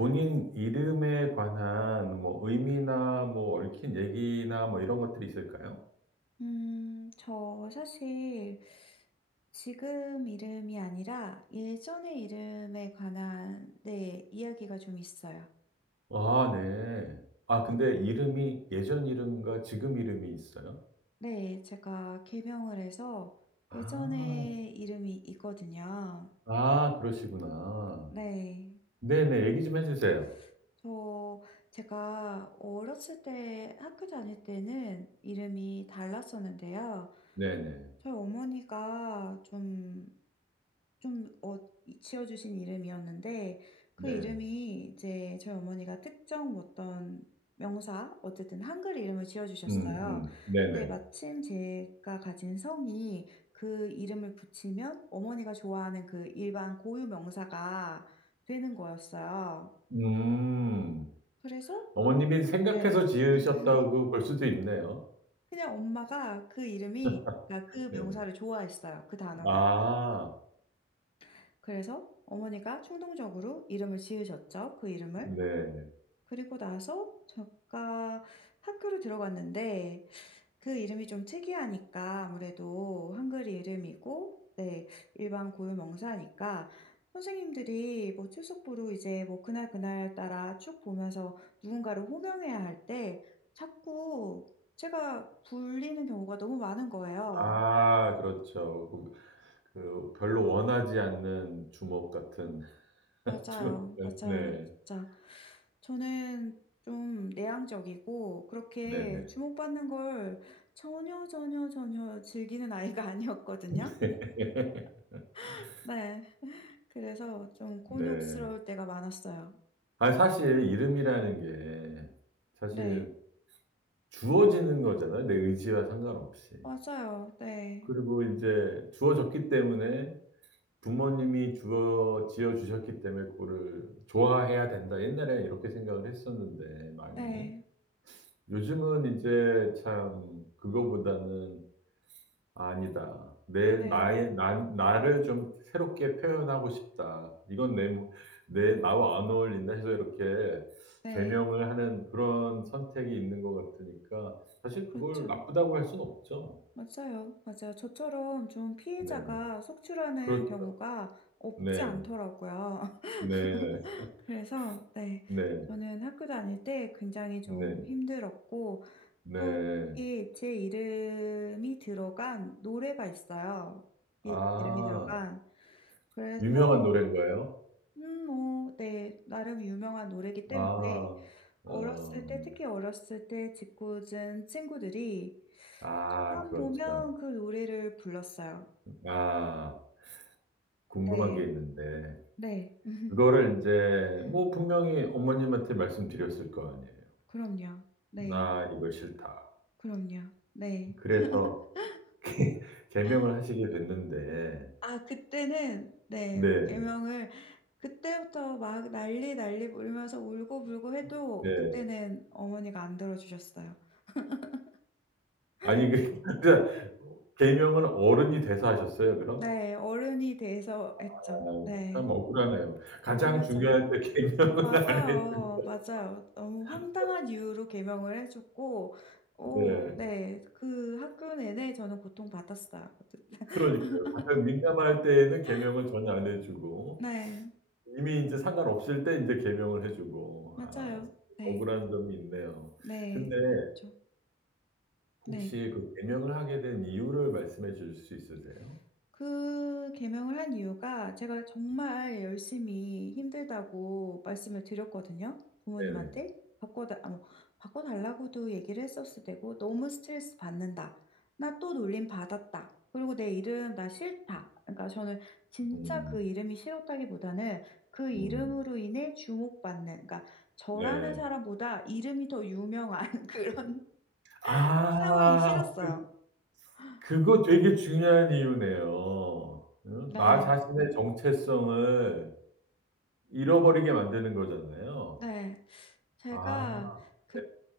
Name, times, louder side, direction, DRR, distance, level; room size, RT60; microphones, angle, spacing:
voice 1, 0.0-5.8 16.1-17.2 17.5-20.8 23.7-24.5 26.5-28.1 29.0-30.3 37.4-37.9 44.0-44.3 49.7-50.9 59.9-61.0 62.0-65.0 67.0-67.3 67.9-68.1 69.3-70.3 75.2-75.9 97.3-99.0 99.8-102.6 103.3-104.7 108.9-109.2 113.8-114.8 115.1-115.7 117.9-118.4 120.0-122.1 122.6-123.1 124.1-126.3 127.9-130.1 130.8-137.5 138.1-138.2 138.5-141.6 142.6-145.5 145.7-150.6 151.1-154.3 154.6-156.5 159.0-159.3 160.3-160.4 161.6-162.0 163.2-163.8 165.3-165.7 167.5-167.8 169.3-169.9 174.3-175.1 176.4-177.5 180.5-181.2 181.6-182.5 185.8-187.0 189.0-189.7 190.9-192.2 193.1-196.9 198.2-199.4 201.0-201.5 202.2-204.7 206.3-206.8 211.4-211.8 215.6-217.1 217.4-219.4 221.1-221.7 221.9-225.4 226.7-226.8 229.5-230.0 233.5-237.0 237.9-240.9 241.4-242.7 243.1-243.7 245.3-245.7 246.0-248.8 255.8-256.1 265.7-266.1 268.1-268.5 270.7-271.2 274.4-275.9 277.0-279.6 279.8-282.3 283.3-285.2 286.3-287.0 287.3-287.4, right 2 dB, 75° right, 6 dB, 1.8 m, -29 dB
voice 2, 6.4-9.0 9.5-15.5 21.2-23.3 23.7-26.3 28.1-28.8 30.8-37.3 38.0-40.1 41.0-41.6 41.9-47.2 47.6-58.1 58.5-59.7 61.4-61.8 62.7-63.0 63.3-63.8 65.5-67.2 67.5-69.6 71.2-72.0 72.3-75.3 76.3-77.1 77.3-77.5 77.7-84.3 84.6-94.4 94.8-97.6 103.3-104.6 104.9-106.5 106.9-113.9 115.3-119.6 122.7-123.1 126.6-127.9 137.2-137.6 143.8-144.1 151.0-151.5 154.9-155.4 156.8-165.4 165.7-169.1 169.4-169.6 169.9-173.8 174.2-176.9 178.0-185.3 185.6-185.9 186.2-188.6 191.1-191.4 192.4-193.2 194.2-194.3 197.3-197.8 198.1-198.5 199.8-201.4 201.8-202.0 203.0-203.2 204.8-211.4 211.7-214.6 215.6-215.9 216.7-216.8 219.4-222.1 223.1-223.7 224.6-228.3 228.5-232.9 233.5-234.0 235.5-235.7 237.0-237.5 240.6-241.1 241.4-241.6 242.8-243.3 243.8-243.9 245.3-245.5 248.5-248.7 249.2-255.3 255.7-256.3 256.7-260.9 261.4-262.7 262.9-273.8 274.4-274.7 275.0-276.0 276.7-277.0 280.1-280.5 285.2-285.9 286.2-287.4, left 1 dB, 30° left, 8 dB, 1.0 m, -38 dB
9.9 x 5.4 x 6.8 m, 0.63 s
head